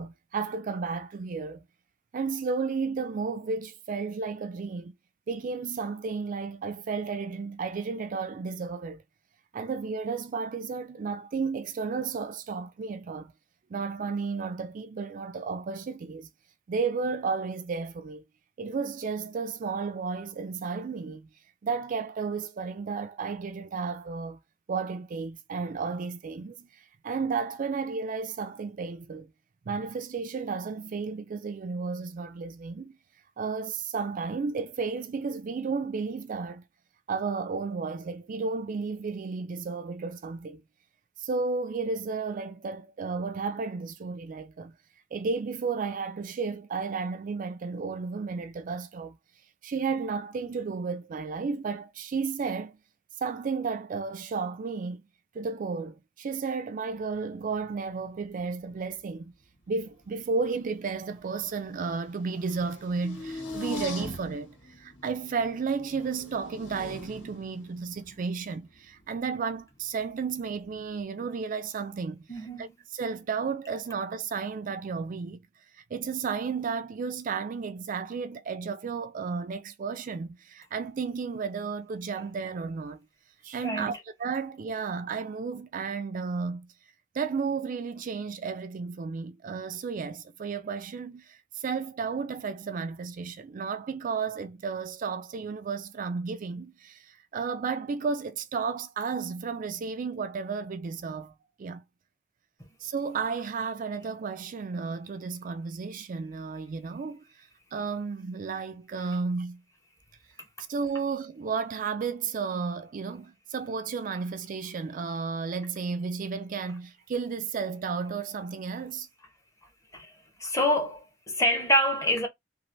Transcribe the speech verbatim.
have to come back to here. And slowly the move which felt like a dream became something like I felt I didn't I didn't at all deserve it. And the weirdest part is that nothing external so- stopped me at all. Not money, not the people, not the opportunities. They were always there for me. It was just the small voice inside me that kept uh, whispering that I didn't have uh, what it takes and all these things. And that's when I realized something painful. Manifestation doesn't fail because the universe is not listening. Uh, sometimes it fails because we don't believe that our own voice, like we don't believe we really deserve it or something. So here is a like that uh, what happened in the story. Like uh, a day before I had to shift, I randomly met an old woman at the bus stop. She had nothing to do with my life, but she said something that uh, shocked me to the core. She said, "My girl, God never prepares the blessing bef- before He prepares the person uh, to be deserved to it, to be ready for it." I felt like she was talking directly to me, to the situation. And that one sentence made me, you know, realize something. Like self doubt is not a sign that you're weak, it's a sign that you're standing exactly at the edge of your uh, next version and thinking whether to jump there or not. And Right. after that, yeah, I moved, and uh, that move really changed everything for me. Uh, so, yes, for your question, self doubt affects the manifestation, not because it uh, stops the universe from giving, uh, but because it stops us from receiving whatever we deserve. Yeah. So I have another question uh, through this conversation. Uh, you know, um, like, um, so what habits, uh, you know, supports your manifestation? Uh, let's say, which even can kill this self doubt or something else. So self doubt is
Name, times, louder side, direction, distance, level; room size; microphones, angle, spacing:
voice 1, 0.0-1.6 2.1-4.9 5.3-9.0 9.5-13.3 13.7-16.3 16.7-18.2 18.6-21.3 21.6-24.4 24.7-29.3 29.7-32.9 33.4-36.6 37.1-40.6 41.2-44.7 45.1-49.2 49.6-52.8 53.2-55.0 55.3-59.3 59.7-72.3 72.6-72.7 72.9-75.4 75.9-83.0 83.4-86.7 87.1-101.3 101.6-101.8 102.8-109.6 110.7-119.1, right 5 dB, 45° right, 0.4 m, -33 dB
sound 1, 57.1-58.1 58.4-59.3 59.7-70.0 70.6-71.1, left 1 dB, 90° left, 1.7 m, -43 dB
voice 2, 72.3-72.7 83.6-84.0 119.9-120.1 120.4-122.3, equal, 15° left, 1.0 m, -26 dB
3.1 x 2.5 x 2.6 m
head